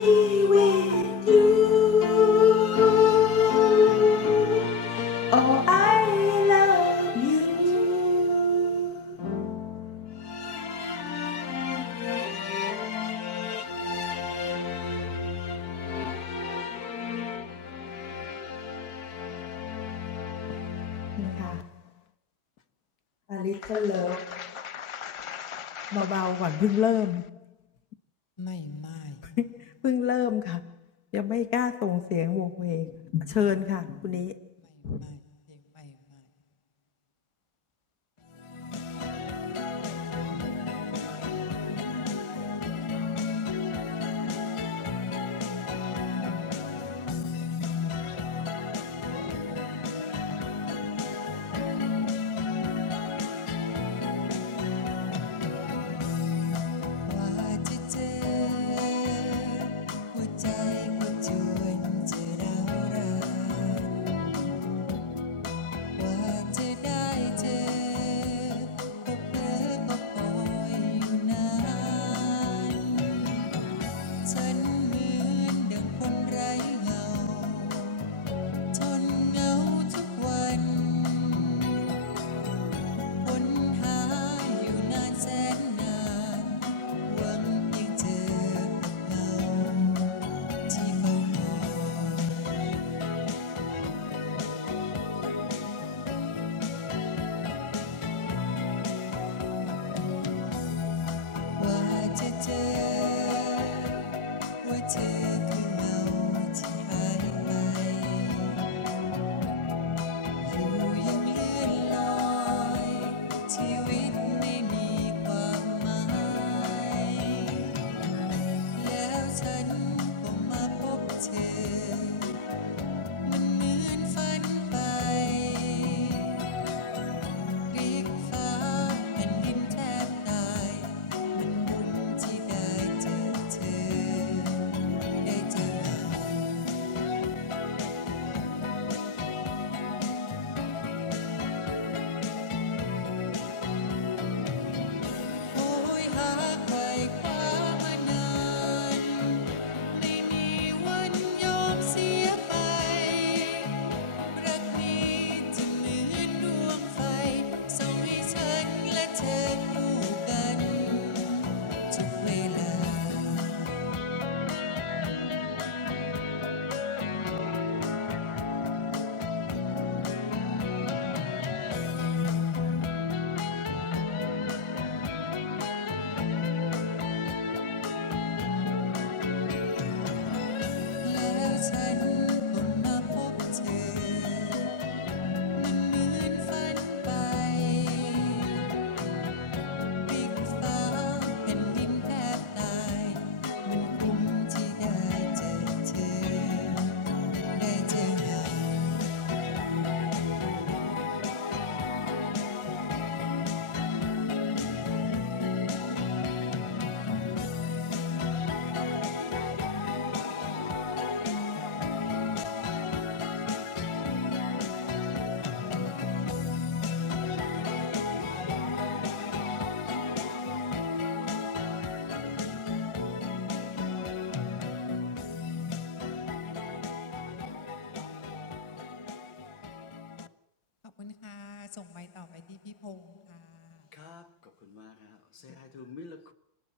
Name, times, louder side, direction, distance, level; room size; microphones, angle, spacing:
voice 1, 0.0-21.6 23.3-24.5 25.9-27.3 29.4-29.5 29.8-30.6 31.1-34.3 34.8-35.0, left 5 dB, 50° left, 1.9 m, -25 dB
voice 2, 23.5-27.1 28.4-29.4 35.0-35.2 35.5-36.2 38.3-230.3 231.0-233.4, left 4 dB, 25° left, 0.6 m, -30 dB
voice 3, 233.9-236.3, left 4 dB, 65° left, 2.4 m, -48 dB
25.5 x 19.5 x 7.3 m
omnidirectional pair, 2.2 m